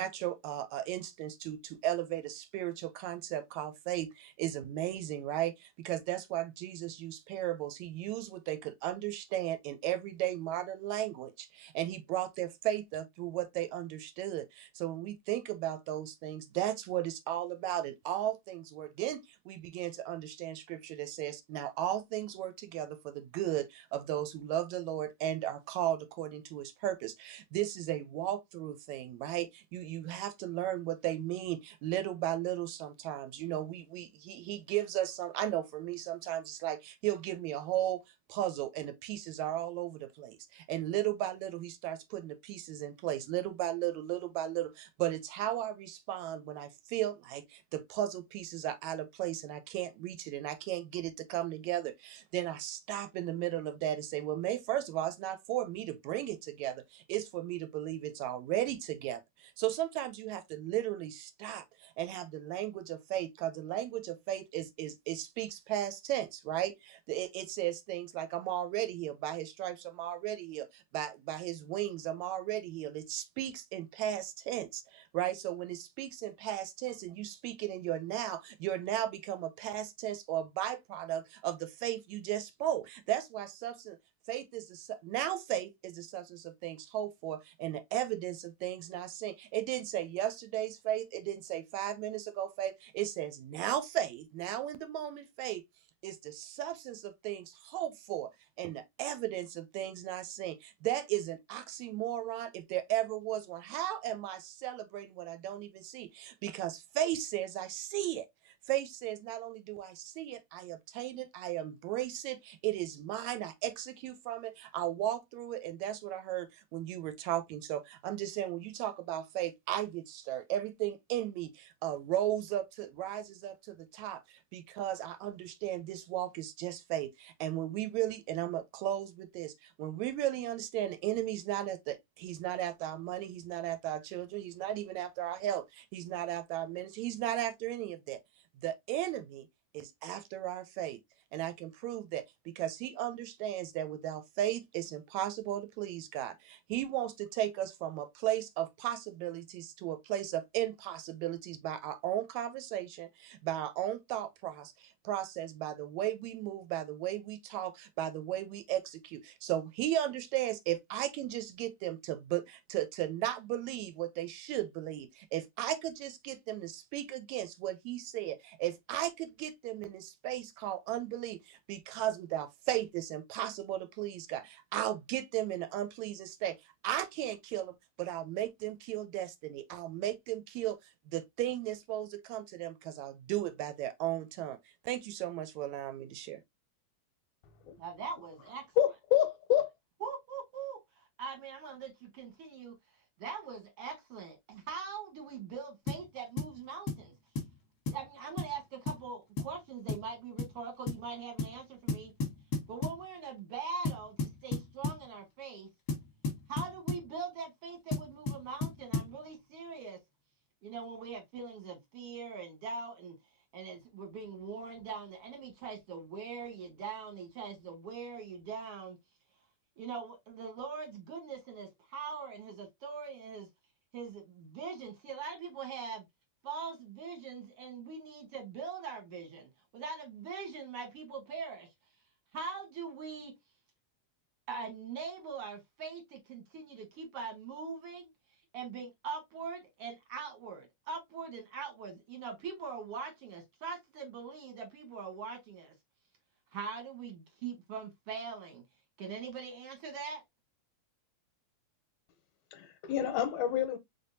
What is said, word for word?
natural uh, uh, instance to to elevate a spiritual concept called faith is amazing, right? Because that's why Jesus used parables. He used what they could understand in everyday modern language, and he brought their faith up through what they understood. So when we think about those things, that's what it's all about. And all things work. Then we begin to understand scripture that says, now all things work together for the good of those who love the Lord and are called according to his purpose. This is a walkthrough thing, right? You you have to learn what they mean little by little sometimes. You know, we we he he gives us some, I know for me sometimes it's like he'll give me a whole puzzle and the pieces are all over the place. And little by little he starts putting the pieces in place, little by little, little by little. But it's how I respond when I feel like the puzzle pieces are out of place and I can't reach it and I can't get it to come together. Then I stop in the middle of that and say, well, May, first of all, it's not for me to bring it together. It's for me to believe it's already together. So sometimes you have to literally stop and have the language of faith, because the language of faith is, is it speaks past tense, right? It, it says things like, I'm already healed. By his stripes, I'm already healed. By, by his wings, I'm already healed. It speaks in past tense, right? So when it speaks in past tense and you speak it in your now, your now become a past tense or a byproduct of the faith you just spoke. That's why substance Faith is the su- now faith is the substance of things hoped for and the evidence of things not seen. It didn't say yesterday's faith. It didn't say five minutes ago faith. It says now faith, now in the moment faith is the substance of things hoped for and the evidence of things not seen. That is an oxymoron if there ever was one. How am I celebrating what I don't even see? Because faith says I see it. Faith says not only do I see it, I obtain it, I embrace it, it is mine, I execute from it, I walk through it, and that's what I heard when you were talking. So I'm just saying, when you talk about faith, I get stirred. Everything in me uh, rose up to, rises up to the top, because I understand this walk is just faith. And when we really, and I'm gonna close with this, when we really understand the enemy's not at the, he's not after our money, he's not after our children, he's not even after our health, he's not after our ministry, he's not after any of that. The enemy is after our faith. And I can prove that because he understands that without faith, it's impossible to please God. He wants to take us from a place of possibilities to a place of impossibilities by our own conversation, by our own thought process, process, by the way we move, by the way we talk, by the way we execute. So he understands, if I can just get them to, be, to, to not believe what they should believe, if I could just get them to speak against what he said, if I could get them in this space called unbelief, because without faith it's impossible to please God, I'll get them in an unpleasing state. I can't kill them, but I'll make them kill destiny. I'll make them kill the thing that's supposed to come to them, because I'll do it by their own tongue. Thank you so much for allowing me to share. Now that was excellent. I mean, I'm going to let you continue. That was excellent. How do we build faith that moves mountains? I mean, I'm going to ask a couple questions. They might be rhetorical. You might have an answer for me. But when we're in a battle to stay strong in our faith, how do we build that faith that would move a mountain? I'm really serious. You know, when we have feelings of fear and doubt, and, and it's, we're being worn down, the enemy tries to wear you down. He tries to wear you down. You know, the Lord's goodness and his power and his authority and his, his vision. See, a lot of people have false visions, and we need to build our vision. Without a vision, my people perish. How do we enable our faith to continue to keep on moving and being upward and outward? Upward and outward. You know, people are watching us. Trust and believe that people are watching us. How do we keep from failing? Can anybody answer that? You know, I'm, I really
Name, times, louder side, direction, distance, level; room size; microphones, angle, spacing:
voice 1, 0.0-38.0 38.3-84.0 84.3-95.6 96.0-98.3 98.6-138.2 138.6-139.5 139.7-141.0 141.3-176.6 176.8-180.8 181.1-184.6 184.8-186.4, right 13 dB, 80° right, 1.8 m, -35 dB
voice 2, 187.8-188.7 190.0-190.8 191.2-192.7 193.2-197.1 197.9-202.1 202.7-205.7 206.5-210.0 210.6-213.2 213.5-219.0 219.8-223.5 223.9-226.0 226.4-231.7 232.3-233.3 234.5-238.1 238.5-245.7 246.5-248.6 249.0-250.2, right 5 dB, 60° right, 1.8 m, -42 dB
voice 3, 188.8-189.7 252.5-253.8, left 10 dB, 85° left, 1.9 m, -28 dB
sound 1, 195.9-196.1 196.4-196.5 196.9-197.1 197.3-197.5 197.9-198.1 198.4-198.5 198.9-199.0 199.4-199.6 199.9-200.1 200.4-200.6 200.9-201.0 201.4-201.6 201.9-203.0 203.8-205.0 205.9-207.1 207.9-209.2, left 2 dB, 55° left, 1.1 m, -34 dB
4.2 x 3.4 x 2.5 m
omnidirectional pair, 3.4 m